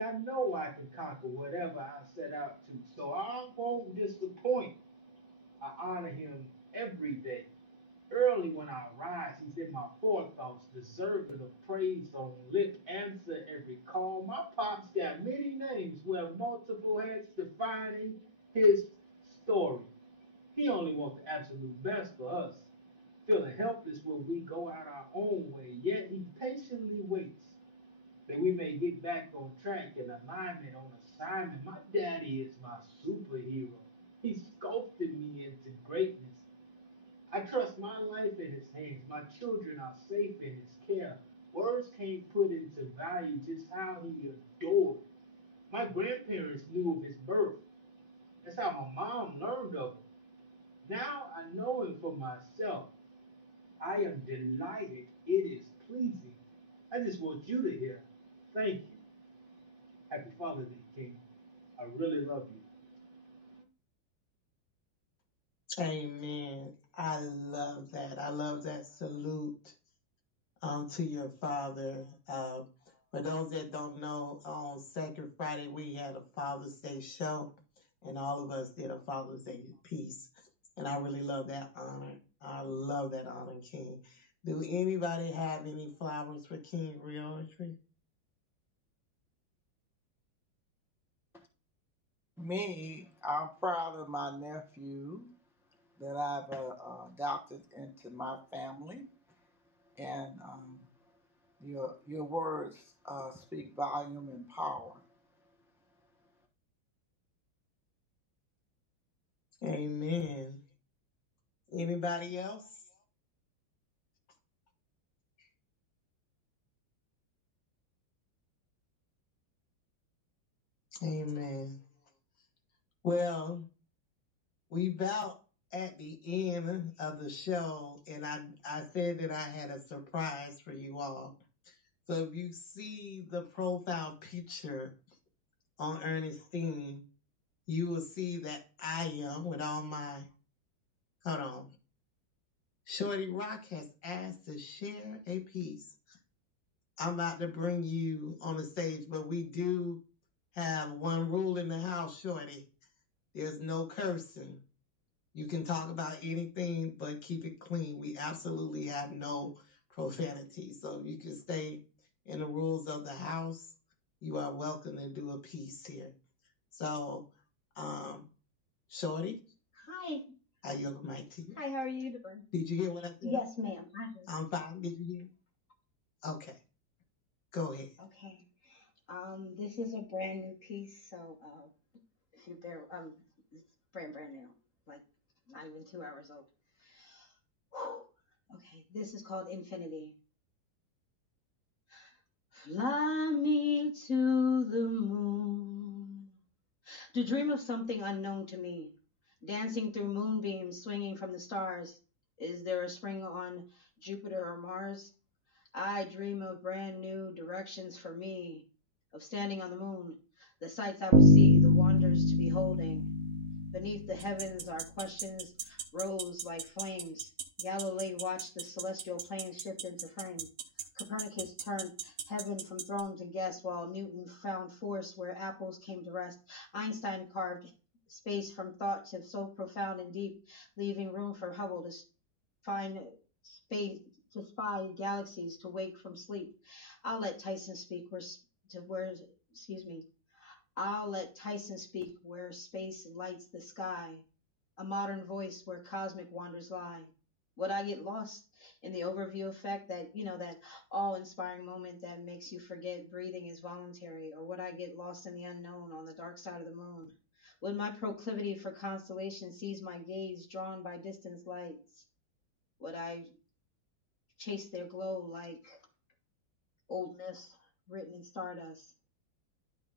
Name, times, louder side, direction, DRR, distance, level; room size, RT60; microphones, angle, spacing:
voice 1, 0.0-18.2 18.5-63.6, left 1 dB, 25° right, 0 dB, 2.6 m, -36 dB
voice 2, 65.8-69.7 70.6-72.6 73.1-77.5 78.0-80.2 80.8-87.7 109.6-110.6 111.7-112.7 121.0-121.8 123.0-123.6 124.7-125.3 125.7-131.3 131.7-131.8 132.1-134.9 135.8-137.0 137.7-140.3 141.2-141.7 142.9-145.8 146.1-146.2 147.0-150.0 150.5-152.6 153.3-154.6 155.3-159.5 159.9-161.8 162.3-163.7 164.2-166.1 166.8-167.2 167.8-168.3 168.9-169.4 170.6-171.6 172.5-173.4 174.3-175.3 176.2-176.6 177.5-177.9, left 4 dB, 65° left, 4 dB, 2.2 m, -37 dB
voice 3, 92.4-95.3 96.0-99.1 100.0-100.8 101.6-105.0, left 1 dB, 5° right, 3 dB, 0.3 m, -38 dB
voice 4, 169.8-170.4 171.6-172.4 173.2-174.3 178.2-181.7 182.3-183.1 183.5-183.6 183.9-184.5 184.9-185.0 185.5-186.4 186.8-187.3 187.7-188.0 188.5-190.1 191.9-192.1 192.5-196.4 196.9-198.9 199.4-202.0 202.4-205.1 205.7-208.6 209.1-213.1 213.7-217.3 217.6-220.5 221.0-227.7 228.1-232.0 232.6-233.2 233.4-234.0 234.3-238.4 238.7-240.0 240.4-244.2 244.8-247.1 247.6-257.1 257.4-261.8 262.8-263.3 264.4-265.8 266.9-267.6 267.9-268.9, left 3 dB, 45° left, 1 dB, 1.6 m, -38 dB
Bass guitar, 211.1-214.2, left 1 dB, 40° right, 1.2 m, -23 dB
sound 1, 214.2-223.0, right 9 dB, 65° right, 1.5 m, -37 dB
11.5 x 4.1 x 3.8 m, 0.34 s
omnidirectional pair, 2.2 m